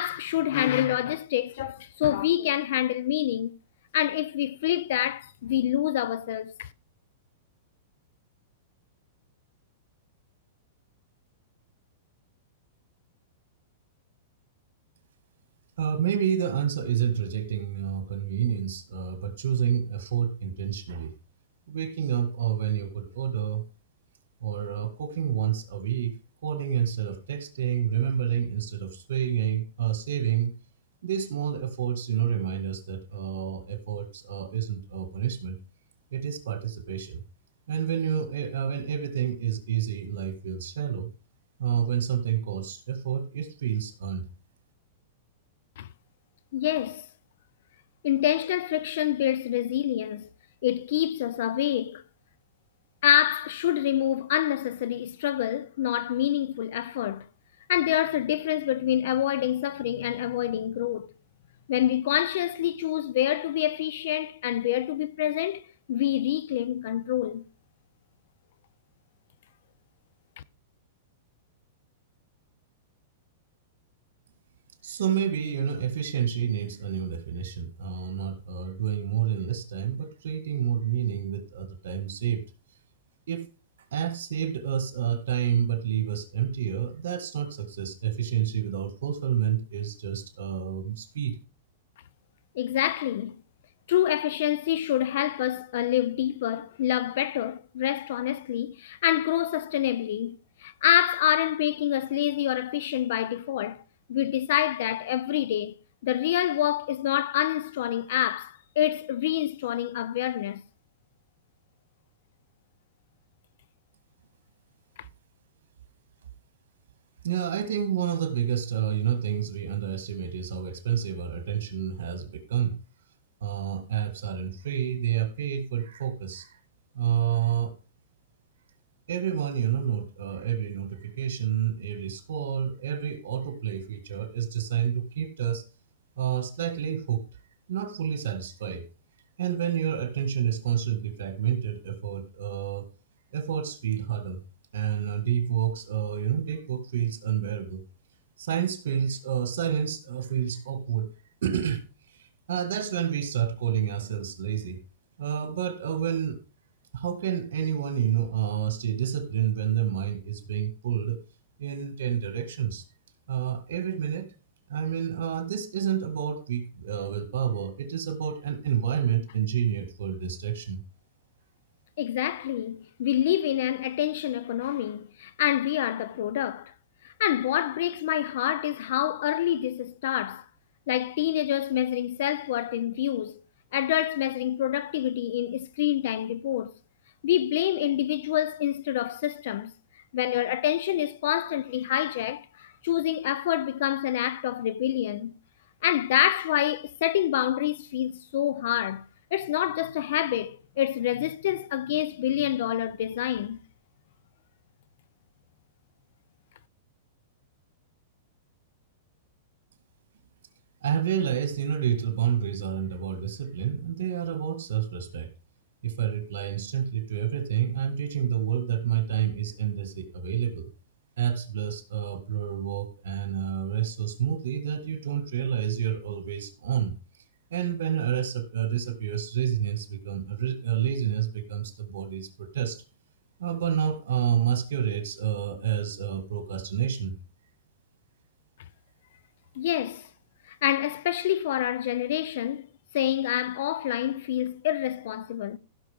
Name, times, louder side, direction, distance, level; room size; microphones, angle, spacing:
voice 1, 0.0-3.5 3.9-6.7 45.8-45.9 46.5-47.0 48.0-50.3 50.6-52.0 53.0-57.3 57.7-61.1 61.7-67.5 92.5-93.4 93.9-103.8 104.1-105.7 106.0-110.6 172.0-176.7 177.0-180.4 180.9-183.4 183.7-186.7 187.2-189.7 190.1-195.4 195.8-199.0 199.3-203.6 239.6-240.1 240.5-242.7 242.9-245.6, left 12 dB, 60° left, 0.7 m, -27 dB
voice 2, 15.8-21.1 21.7-23.6 24.4-30.6 31.0-35.6 36.1-37.2 37.7-41.1 41.6-44.3 74.8-82.4 83.3-83.5 83.9-91.4 117.2-122.8 123.4-126.6 126.9-127.8 129.1-135.6 136.2-137.3 137.7-138.9 139.4-142.9 143.3-144.4 144.7-147.8 148.4-151.1 151.4-154.8 155.2-156.4 156.9-161.2 161.6-162.8 163.3-164.3 164.7-170.8 210.8-215.3 215.8-220.7 221.2-226.9 227.5-232.8 233.4-237.2, right 9 dB, 80° right, 2.0 m, -29 dB
15.5 x 6.4 x 3.7 m
supercardioid pair, 165°, 0 cm